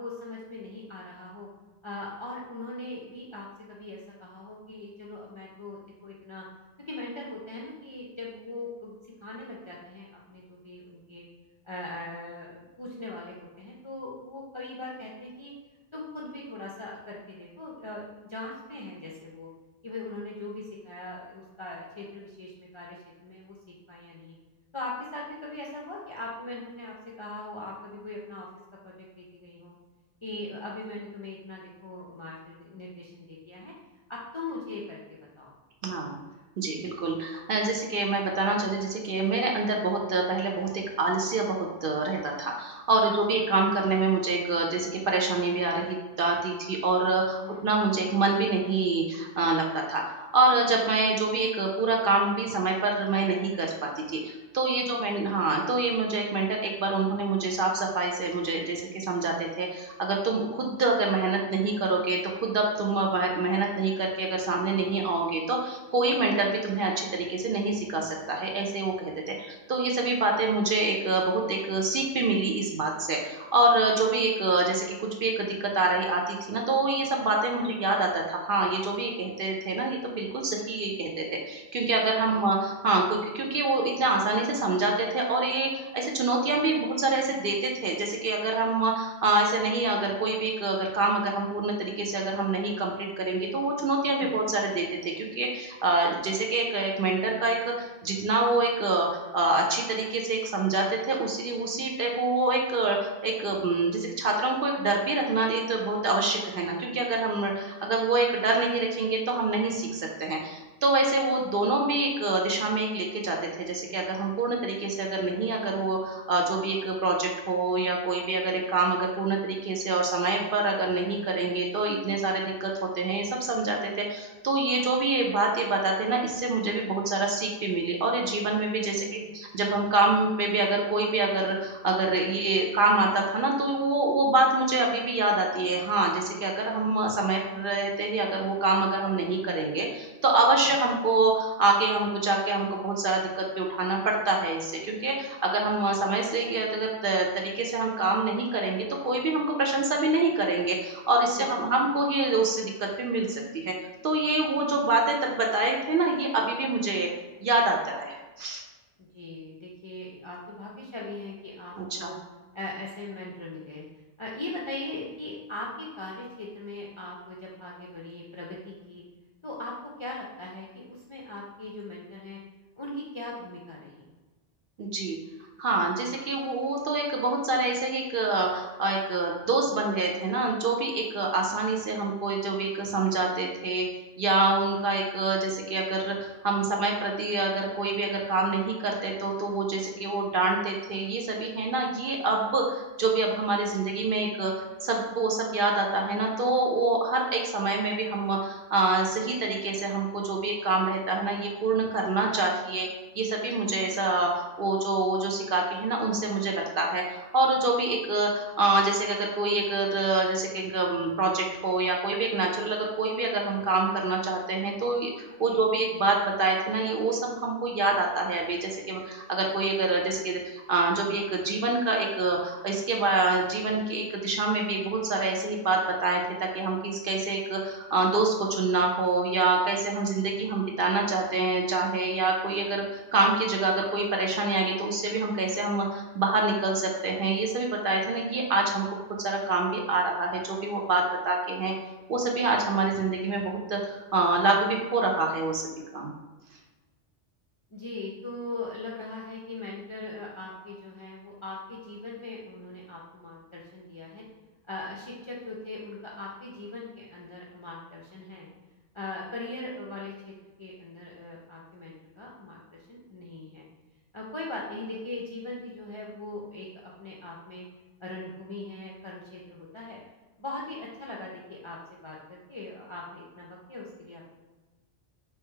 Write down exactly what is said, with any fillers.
आपको समझ में नहीं आ रहा हो अ, और उन्होंने भी आपसे कभी ऐसा कहा हो कि चलो अब मैं तो देखो इतना क्योंकि मेंटर होते हैं ना कि जब वो अ, सिखाने लग जाते हैं अपने जो भी उनके अ अ, पूछने वाले होते हैं, तो वो कई बार कहते हैं कि तुम खुद भी थोड़ा-सा करके देखो अ, जाँचते हैं जैसे वो कि भई उन्होंने जो भी सिखाया उसका क्षेत्र विशेष में, कार्य क्षेत्र में वो सीख पाएँ या नहीं। तो आपके साथ भी कभी ऐसा हुआ कि आपके मेंटर ने आपसे कहा हो, आप कभी कोई अपना ऑफ़िस का प्रोजेक्ट लेके गई हों कि अभी मैंने तुम्हें इतना देखो मार्ग निर्दे निर्देशन दे दिया है, अब तुम मुझे ये करके बताओ? हाँ, जी, बिल्कुल। अ, जैसे कि मैं बताना चाहती हूँ जैसे कि मेरे अंदर बहुत पहले बहुत एक आलस्य बहुत रहता था और जो भी अच्छा। काम करने में मुझे एक जैसे कि परेशानी भी आ रही आती थी और उतना हुँ। मुझे एक मन भी नहीं अ, लगता था और जब मैं जो भी एक पूरा काम भी समय पर मैं नहीं कर पाती थी। तो ये जो मैं हाँ, तो ये मुझे एक मेंटर एक बार उन्होंने मुझे साफ-सफाई से मुझे जैसे कि समझाते थे, अगर तुम खुद अगर मेहनत नहीं करोगे, तो खुद अब तुम मेह मेहनत नहीं करके अगर सामने नहीं आओगे, तो कोई मेंटर भी तुम्हें अच्छी तरीके से नहीं सिखा सकता है, ऐसे वो कहते थे। तो ये सभी बातें मुझे एक बहुत एक सीख भी मिली इस बात से और जो भी एक जैसे कि कुछ भी एक दिक्कत आ रही आती थी ना, तो ये सब बातें मुझे याद आता था। हाँ, ये जो भी कहते थे ना, ये तो बिल्कुल सही ये कहते थे क्योंकि अगर हम जी। हाँ, क्योंकि क्योंकि वो इतना आसानी से समझाते थे और ये ऐसे चुनौतियाँ भी बहुत सारे ऐसे देते थे, जैसे कि अगर हम अ, ऐसे नहीं अगर कोई भी एक अगर काम अगर हम पूर्ण तरीके से अगर हम नहीं कंप्लीट करेंगे, तो वो चुनौतियाँ भी हुँ। बहुत सारे देते थे क्योंकि अ, जैसे कि एक एक मेंटर का एक जितना वो एक अ, अच्छी तरीके से एक समझाते थे, उसी उसी टाइप वो एक एक उम, जैसे कि छात्रों को एक डर भी रखना ये तो बहुत आवश्यक है ना, क्योंकि अगर हम अगर वो एक डर नहीं रखेंगे, तो हम नहीं सीख सकते हैं। तो वैसे वो दोनों भी एक दिशा में एक लेके जाते थे, जैसे कि अगर हम पूर्ण तरीके से अगर नहीं अगर वो अ, जो भी एक प्रोजेक्ट हो या कोई भी अगर एक काम अगर पूर्ण तरीके से और समय पर अगर नहीं करेंगे, तो इतने सारे दिक्कत होते हैं, ये सब समझाते थे। तो ये जो भी ये बात ये बताते हैं ना, इससे मुझे भी बहुत सारा सीख भी मिली और ये जीवन में भी जैसे कि जब हम काम पे भी अगर कोई भी अगर अगर ये काम आता था ना, तो वो वो बात मुझे अभी भी याद आती है। हाँ, जैसे कि अगर हम समय पर रहते ही अगर वो काम अगर हम नहीं करेंगे, तो अवश्य हमको आगे हमको जाके हमको बहुत सारा दिक्कत भी उठाना पड़ता है इससे क्योंकि अगर हम समय से कि अगर त तरीके से हम काम नहीं करेंगे, तो कोई भी हमको प्रशंसा भी नहीं करेंगे और इससे हम बिल्कुल। हमको ही उससे दिक्कत भी मिल सकती है। तो ये वो जो बातें तब बताए थे ना, ये अभी भी मुझे याद आता है। जी, देखिए आप तो भाग्यशाली हैं कि आपको अच्छा। अ, ऐसे मेंटर मिले। अ, ये बताइए कि आपके कार्य क्षेत्र में आप जब आगे बढ़ी, प्रगति की, तो आपको क्या लगता है कि उसमें आपके जो मेंटर हैं, उनकी क्या भूमिका रही? जी। हाँ, जैसे कि वो वो तो एक बहुत सारे ऐसे ही एक अ, एक दोस्त बन गए थे ना, जो भी एक आसानी से हमको जो भी एक समझाते थे या उनका एक जैसे कि अगर हम समय प्रति अगर कोई भी अगर काम नहीं करते तो तो वो जैसे कि वो डाँटते थे, ये सभी है ना, ये अब जो भी अब हमारी ज़िंदगी में एक सब वो सब याद आता है ना, तो वो हर एक समय में भी हम अ, सही तरीके से हमको जो भी एक काम रहता है ना, ये पूर्ण करना चाहिए। ये सभी मुझे ऐसा वो जो वो जो सिखा के है ना, उनसे मुझे लगता है। और जो भी एक अ, जैसे कि अगर कोई एक अगर जैसे कि एक उम, प्रोजेक्ट हो या कोई भी एक नेचुरल अगर कोई भी अगर हम काम करना चाहते हैं, तो ये वो जी। जो भी एक बात बताए थे ना, ये वो सब हमको याद आता है अभी। जैसे कि अगर कोई अगर जैसे कि अ, जो भी एक जीवन का एक अ, इसके बा जीवन की एक दिशा में भी बहुत सारे ऐसे ही बात बताए थे ताकि हम किस कैसे एक अ, दोस्त को चुनना हो या कैसे हम ज़िंदगी हम बिताना चाहते हैं चाहे या कोई अगर काम की जगह अगर कोई परेशानी आ गई तो उससे भी हम कैसे हम बाहर निकल सकते हैं, ये सभी बताए थे ना, ये आज हमको बहुत सारा काम भी आ रहा है, जो भी वो बात बता के हैं, वो सभी आज हमारी ज़िंदगी में बहुत अ, लागू भी हो रहा है वो सभी काम। जी, तो लग रहा है कि मेंटर अ, आपके जो हैं वो आपके जीवन में उन्होंने आपको मार्गदर्शन दिया है। अ, शिक्षक जो थे उनका आपके जीवन के अंदर मार्गदर्शन है। अ, करियर वाले क्षेत्र के अंदर अ, आपके मेंटर का मार्गदर्शन नहीं है। अ, कोई बात नहीं देखिए जीवन भी जो है वो एक अपने आप में रणभूमि है, कर्म क्षेत्र होता है। बहुत ही अच्छा लगा देखिए आपसे बात करके। आपने इतना वक़्त दिया उसके लिए आपका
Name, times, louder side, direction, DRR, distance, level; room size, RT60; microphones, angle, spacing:
voice 1, 0.0-1.5 1.8-6.5 6.9-11.3 11.7-15.5 15.9-19.5 19.8-23.6 23.9-24.3 24.7-28.5 28.8-29.7 30.2-33.7 34.1-35.5 43.3-43.4 47.4-47.7 54.9-55.1 69.2-69.4 77.6-77.8 82.3-82.5 94.2-94.5 129.0-129.3 140.6-140.7 151.3-151.5 159.1-162.2 162.5-163.8 164.2-169.0 169.4-172.4 172.8-174.0 215.5-215.6 247.7-254.2 254.7-258.5 258.9-263.7 264.1-267.7 268.0-270.0 270.4-274.2, left 2 dB, 40° left, -4 dB, 0.4 m, -40 dB
voice 2, 35.8-36.2 36.6-129.1 129.3-153.7 154.0-157.1 157.4-158.6 161.8-162.1 174.8-175.2 175.6-183.9 184.2-202.9 203.2-239.0 239.2-241.7 242.1-245.6 245.9-246.1, right 3 dB, 60° right, 1 dB, 0.7 m, -26 dB
3.3 x 3.1 x 4.5 m, 1.2 s
omnidirectional pair, 1.2 m